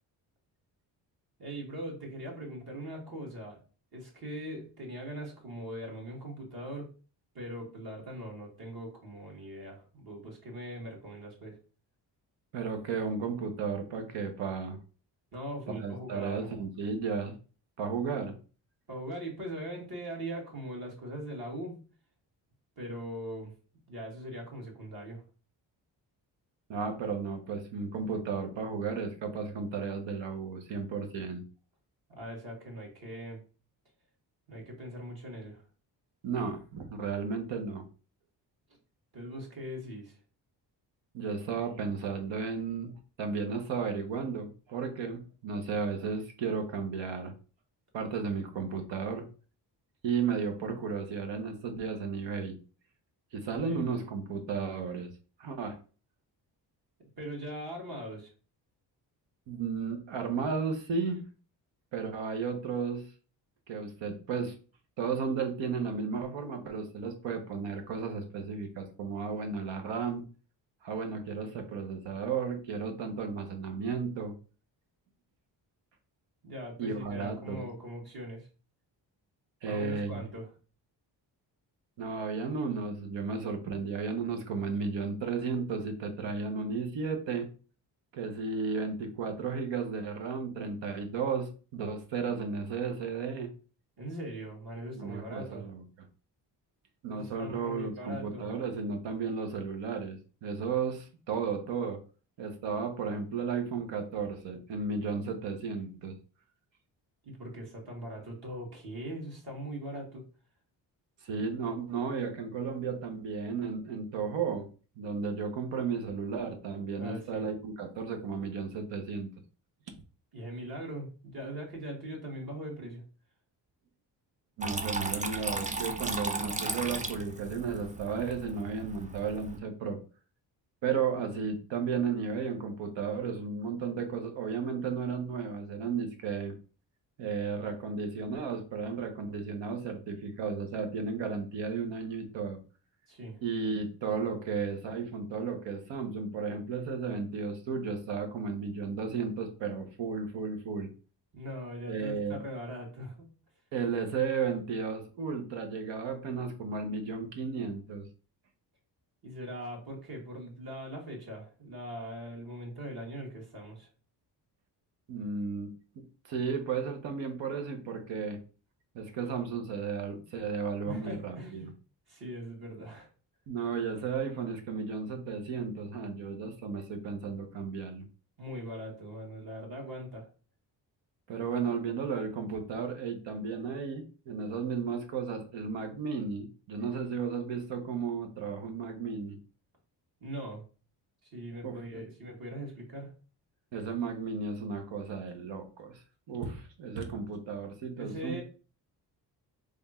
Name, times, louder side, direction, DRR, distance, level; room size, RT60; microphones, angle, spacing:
voice 1, 1.4-3.6 3.9-6.9 7.3-11.6 15.3-16.5 18.9-21.8 22.8-23.5 23.9-25.2 32.2-33.4 34.5-35.6 39.1-40.2 53.7-53.8 57.2-58.3 76.4-78.5 79.6-80.5 94.0-95.7 97.1-98.5 107.2-110.2 117.0-117.5 120.3-123.0 143.1-143.4 151.3-153.3 159.2-163.9 170.8-171.7 172.1-173.1 178.4-180.3 190.2-190.6 191.3-193.1 198.0-198.4, right 1 dB, 55° right, -1 dB, 1.9 m, -41 dB
voice 2, 12.5-14.8 15.7-17.4 17.8-18.4 26.7-31.4 36.2-37.9 41.1-47.3 47.9-49.3 50.0-52.6 53.3-55.1 55.4-55.8 59.5-61.2 61.9-63.1 63.7-64.5 65.0-70.2 70.8-74.3 76.8-77.6 79.6-80.3 82.0-87.5 88.1-93.5 94.9-95.8 97.0-102.0 102.4-106.1 111.2-114.7 115.0-119.3 124.6-130.0 130.8-136.5 137.2-142.6 143.4-150.9 151.9-152.4 153.7-158.1 165.1-165.7 166.0-168.4 168.9-171.7 173.5-178.1 181.3-189.4 191.6-191.8 193.7-198.4, right 5 dB, 75° right, 6 dB, 1.0 m, -34 dB
Water tap faucet / Trickle dribble, 124.6-129.6, right 3 dB, 20° right, 0.5 m, -35 dB
3.4 x 2.5 x 4.2 m, 0.37 s
cardioid pair, 70°, 44 cm